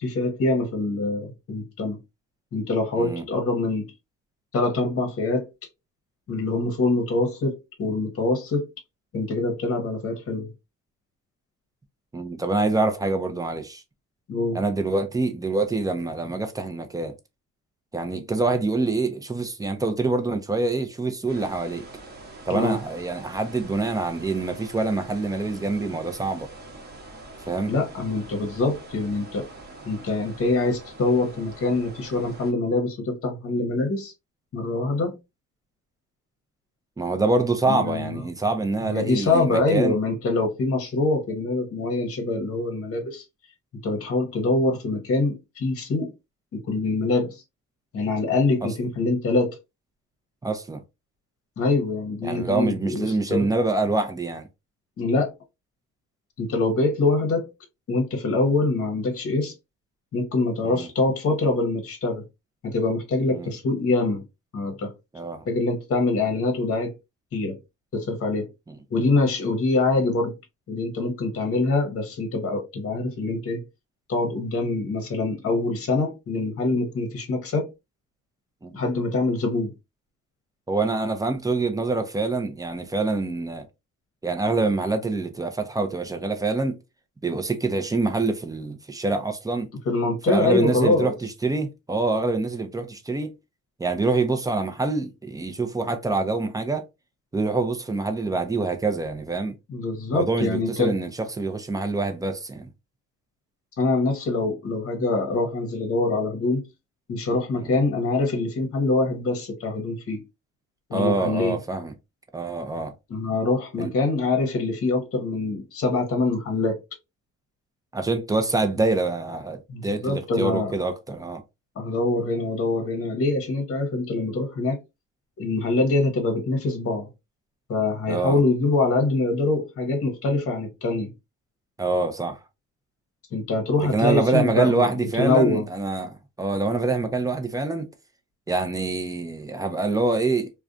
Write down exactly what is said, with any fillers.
في فئات ياما في ال- في المجتمع. انت لو حاولت مم. تقرب من تلات أربع فئات اللي هم فوق المتوسط والمتوسط، انت كده بتلعب على فئات حلوة. مم. طب انا عايز اعرف حاجه برضو معلش. انا دلوقتي دلوقتي لما لما اجي افتح المكان، يعني كذا واحد يقول لي ايه شوف الس... يعني انت قلت لي برضو من شويه ايه شوف السوق اللي حواليك. طب اه انا يعني احدد بناء عن ايه ان مفيش ولا محل ملابس جنبي؟ ما هو ده صعبه. فاهم؟ لا، ما انت بالظبط يعني انت انت انت ايه عايز تدور في مكان مفيش ولا محل ملابس وتفتح محل ملابس مرة واحدة؟ ما هو ده برضو صعبه، يعني ما صعب ان انا ما دي الاقي صعبة، أيوة. مكان. ما انت لو في مشروع في دماغك معين شبه اللي هو الملابس، انت بتحاول تدور في مكان فيه سوق يكون للملابس، يعني على الأقل يكون فيه اصلا محلين تلاتة. اصلا أيوة، يعني يعني دي اللي هو مش دي دي مش لازم مش ان الاستراتيجية. انا ببقى لوحدي يعني. لا، انت لو بقيت لوحدك وانت في الاول ما عندكش اسم، ممكن ما تعرفش مم. تقعد فترة قبل ما تشتغل. هتبقى محتاج لك مم. تسويق ياما. هت- اه. محتاج ان انت تعمل اعلانات ودعايات كتيرة تصرف عليها. مم. ودي مش ودي عادي برضه، ودي انت ممكن تعملها، بس انت بقى تبقى عارف ان انت إيه، تقعد قدام مثلا اول سنة للمحل ممكن مفيش مكسب مم. لحد ما تعمل زبون. هو انا انا فهمت وجهة نظرك فعلا، يعني فعلا. يعني اغلب المحلات اللي تبقى فاتحه وتبقى شغاله فعلا بيبقوا سكه عشرين محل في ال- في الشارع اصلا. في المنطقة، فاغلب ايوه، الناس اللي بتروح خلاص. تشتري اه اغلب الناس اللي بتروح تشتري يعني بيروحوا يبصوا على محل يشوفوا حتى لو عجبهم حاجه بيروحوا يبصوا في المحل اللي بعديه وهكذا، يعني فاهم؟ الموضوع بالظبط، مش يعني انت، بيقتصر ان الشخص بيخش محل واحد بس يعني. انا عن نفسي لو لو حاجه اروح انزل ادور على هدوم، مش هروح مم. مكان انا عارف اللي فيه محل واحد بس بتاع هدوم فيه ولا اه اه محلين. فاهم. اه اه انا هروح ال- مكان عارف اللي فيه اكتر من سبع تمن محلات. عشان توسع الدايره، دايره بالظبط، الاختيار انا وكده اكتر. اه. هدور هنا وادور هنا ليه؟ عشان انت عارف انت لما تروح هناك المحلات دي هتبقى بتنافس بعض، اه فهيحاولوا يجيبوا على قد ما يقدروا حاجات مختلفه عن التانية. اه صح. انت هتروح لكن انا هتلاقي لو فاتح فيه مكان بقى لوحدي فعلا، متنوع. انا اه لو انا فاتح مكان لوحدي فعلا يعني هبقى اللي هو ايه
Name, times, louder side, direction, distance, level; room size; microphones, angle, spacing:
voice 1, 0.0-2.0 2.5-3.8 4.5-5.5 6.3-8.7 9.1-10.5 14.3-14.6 22.5-22.8 27.7-29.5 29.8-34.1 34.5-35.1 37.7-38.2 38.8-43.2 43.8-46.1 46.5-47.4 47.9-49.6 51.6-53.5 55.0-55.3 56.4-57.4 57.9-59.5 60.1-62.2 62.6-64.2 64.5-64.9 65.5-66.9 67.3-67.6 67.9-68.5 68.9-70.3 70.7-73.6 74.1-77.7 78.7-79.7 89.9-91.1 99.7-100.9 103.8-106.6 107.1-110.2 110.9-111.6 113.1-116.8 119.7-120.7 121.7-124.8 125.4-127.1 127.7-131.1 133.3-135.6, left 3 dB, 50° left, 0.9 m, -24 dB
voice 2, 2.9-3.2 12.1-13.8 14.5-17.1 17.9-21.8 22.5-26.5 27.5-27.7 37.0-40.0 48.6-48.7 50.4-50.8 52.2-54.5 60.6-60.9 63.3-63.5 65.1-65.5 68.7-68.8 78.6-78.7 80.7-83.7 84.2-86.8 87.2-89.7 90.3-93.3 93.8-96.9 97.3-99.5 100.1-101.1 101.4-102.7 107.6-107.8 110.9-111.9 112.3-112.9 113.8-113.9 117.9-121.4 128.1-128.4 131.8-132.4 133.8-137.9 138.5-140.5, right 3 dB, 10° right, 0.5 m, -25 dB
sound 1, 21.3-32.5, right 2 dB, 35° right, 0.9 m, -44 dB
2.4 x 2.2 x 2.4 m
cardioid pair, 90°, 30 cm